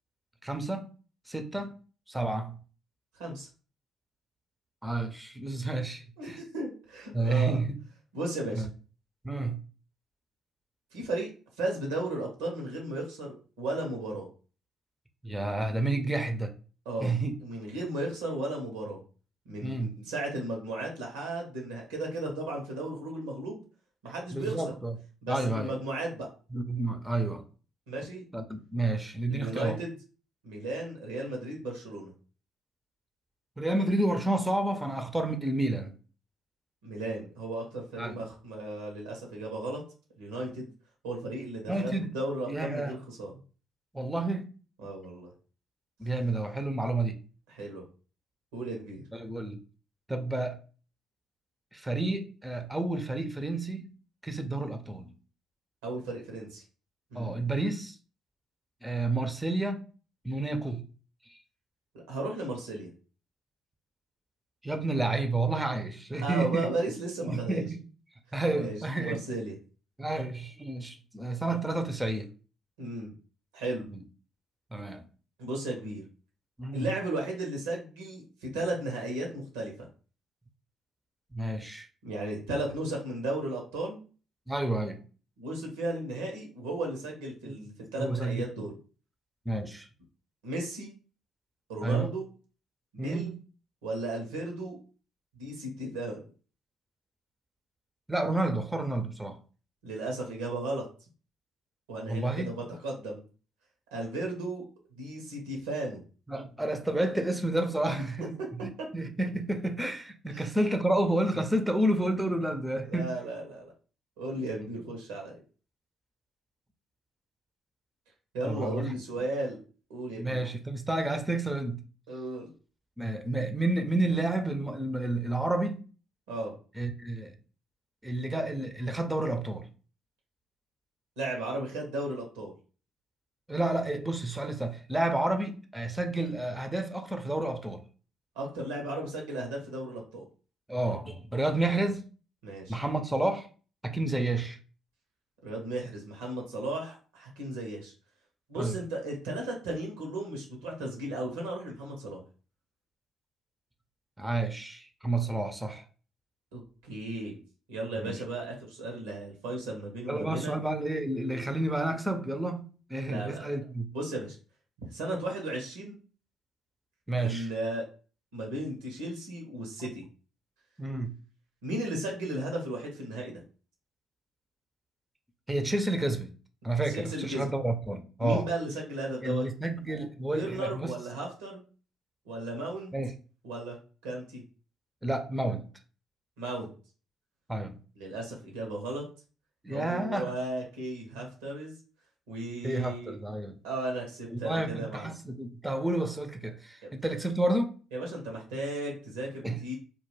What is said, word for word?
خمسة، ستة، سبعة. خمسة. عاش ماشي. اه. بص يا باشا، مم. في فريق فاز بدوري الأبطال من غير ما يخسر ولا مباراة. يا ده مين الجاحد ده؟ اه، من غير ما يخسر ولا مباراة، مم. من ساعة المجموعات لحد النهائي. كده كده طبعا في دوري خروج المغلوب محدش بيخسر، بالظبط آه. بس في ايوه ايوه. المجموعات بقى. ايوه. ماشي. طب ماشي نديني اختيارات. اليونايتد، ميلان، ريال مدريد، برشلونة. ريال مدريد وبرشلونه صعبه، فانا اختار الميلان. ميلان هو اكتر فريق ايوه. بخ... ما للاسف اجابه غلط. اليونايتد هو الفريق اللي دخل يونايتد. دوري الابطال من غير يا خساره. والله. اه والله. جامد أوي، حلو المعلومه دي. حلو. قول يا كبير. طيب قول لي. طب فريق آه، اول فريق فرنسي كسب دوري الابطال. اول فريق فرنسي. اه مم. باريس، آه، مارسيليا، موناكو. لا، هروح لمارسيليا. يا ابن اللعيبه والله عايش. اه بقى باريس لسه ما خدهاش. ايوه. ماشي، مارسيليا. عايش ماشي. سنه تلاتة وتسعين. امم حلو. تمام. بص يا كبير، مم. اللاعب الوحيد اللي سجل في ثلاث نهائيات مختلفه، ماشي. يعني ثلاث نسخ من دوري الابطال، ايوه ايوه. وصل فيها للنهائي وهو اللي سجل في ال... في الثلاث هو نهائيات سجل. دول. ماشي. ميسي، ايوه. رونالدو، مم. بيل، ولا الفيردو دي ستيفان. لا رونالدو، اختار رونالدو بصراحه. للاسف اجابه غلط، وانا هنا والله. كده بتقدم. الفيردو دي ستيفانو. لا انا استبعدت الاسم ده بصراحه. كسلت اقراه فقلت كسلت اقوله فقلت اقول رونالدو يعني. لا لا لا لا. قول لي يا كبير، خش عليا. طب يلا هقول قول لي لك. سؤال. قول يا كبير. ماشي انت مستعجل عايز تكسب انت. قول. ما ما من من اللاعب الم- الم- العربي اه. آه، اللي جا اللي خد دوري الابطال. لاعب عربي خد دوري الابطال. لا لا بص السؤال لسه لاعب عربي آه، سجل آه، اهداف اكتر في دوري الابطال. اكتر لاعب عربي سجل اهداف في دوري الابطال. اه رياض محرز، ماشي. محمد صلاح، حكيم زياش. رياض محرز، محمد صلاح، حكيم زياش. بص ايوه. انت الثلاثه التانيين كلهم مش بتوع تسجيل قوي، فانا اروح لمحمد صلاح. عاش محمد صلاح صح. اوكي. يلا يا باشا ماشي. بقى، اخر سؤال اللي الفيصل ما بيني يلا وما بقى السؤال بينك. بقى اللي ايه اللي يخليني بقى انا اكسب يلا. لا لا اسال لا. انت. بص يا باشا، سنة واحد وعشرين، ماشي. ال- ما بين تشيلسي والسيتي، امم مين اللي سجل الهدف الوحيد في النهائي ده؟ هي تشيلسي اللي كسبت. انا فاكر تشيلسي اللي تشيلسي خد كسب. دوري ابطال مين بقى اه. اللي سجل الهدف اللي دوت؟ سجل هو ترنر، ولا بص. هافتر، ولا ماونت، ماشي. ولا كانتي؟ لا ماونت. ماونت. ايوه. للأسف إجابة غلط. هو ياه. كي هافترز. و ايه هفتر ده ايوه. اه انا كسبت انا والله كده كنت مع. حاسس كنت هقوله بس قلت كده. انت اللي كسبت برضه. يا باشا انت محتاج تذاكر كتير.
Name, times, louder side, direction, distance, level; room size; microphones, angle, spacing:
voice 1, 0.4-0.9 1.3-1.7 2.1-2.6 4.8-6.4 7.1-7.8 8.5-8.7 9.2-9.6 15.2-16.5 17.0-17.4 19.6-19.9 24.3-24.9 25.3-25.7 26.5-27.4 28.3-29.8 33.6-35.9 38.0-38.2 41.7-42.1 42.5-42.9 43.9-44.5 46.0-47.2 49.1-49.6 50.1-50.6 51.7-53.9 54.2-55.1 57.1-58.0 58.8-59.8 60.2-60.8 64.6-66.7 67.2-67.8 68.3-69.2 70.0-72.3 73.9-74.0 74.7-75.0 76.6-76.9 81.3-81.9 84.5-85.0 87.4-87.5 88.0-88.7 89.5-89.9 91.8-92.1 93.0-93.4 98.1-99.4 102.1-102.5 106.3-108.3 108.6-113.1 114.6-114.7 118.4-118.9 120.2-121.8 123.0-125.8 126.8-127.3 128.0-129.7 133.5-137.8 140.7-142.0 142.7-143.5 143.8-144.6 148.6-148.8 154.2-155.8 158.0-158.2 160.1-163.9 167.1-167.5 170.8-171.1 175.5-176.3 176.6-178.5 179.2-180.9 182.9-183.1 185.0-185.6 187.5-187.8 189.6-190.3 192.6-193.6 194.3-197.7 199.4-199.6, right 2 dB, 10° right, 0.5 m, -30 dB
voice 2, 6.2-7.6 8.1-8.7 10.9-11.3 11.6-14.3 16.8-19.0 19.5-23.6 24.0-24.7 25.2-26.3 27.9-28.2 29.3-29.9 30.4-32.1 36.8-39.8 40.2-40.7 41.0-43.3 44.8-45.3 47.5-47.8 48.5-49.0 55.8-56.6 57.1-57.4 62.1-62.9 66.2-67.7 68.5-69.6 72.8-73.1 73.5-73.9 75.4-76.0 76.7-79.9 82.0-84.0 85.4-88.7 90.4-90.9 91.7-92.3 92.9-93.4 93.8-94.8 95.3-96.2 99.8-100.8 101.9-103.2 103.9-104.7 104.9-106.0 110.3-110.5 112.8-113.7 114.2-115.4 118.3-119.6 119.9-120.4 122.1-122.5 126.3-126.5 131.2-132.5 138.4-140.2 141.6-141.9 142.4-142.8 145.4-147.9 148.5-152.2 156.5-157.3 157.7-160.5 163.1-163.5 163.9-164.4 164.9-166.0 167.2-167.8 168.3-170.0 171.6-173.4 176.9-177.5 178.2-179.4 180.3-181.6 182.3-182.9 183.4-183.8 184.0-184.4 186.4-186.7 188.0-189.0 189.7-191.7 192.3-193.2 193.6-195.1 196.8-196.9 197.9-199.7, right 1 dB, 85° right, 0.7 m, -35 dB
2.2 x 2.1 x 3.1 m
hypercardioid pair, 50°, 0 cm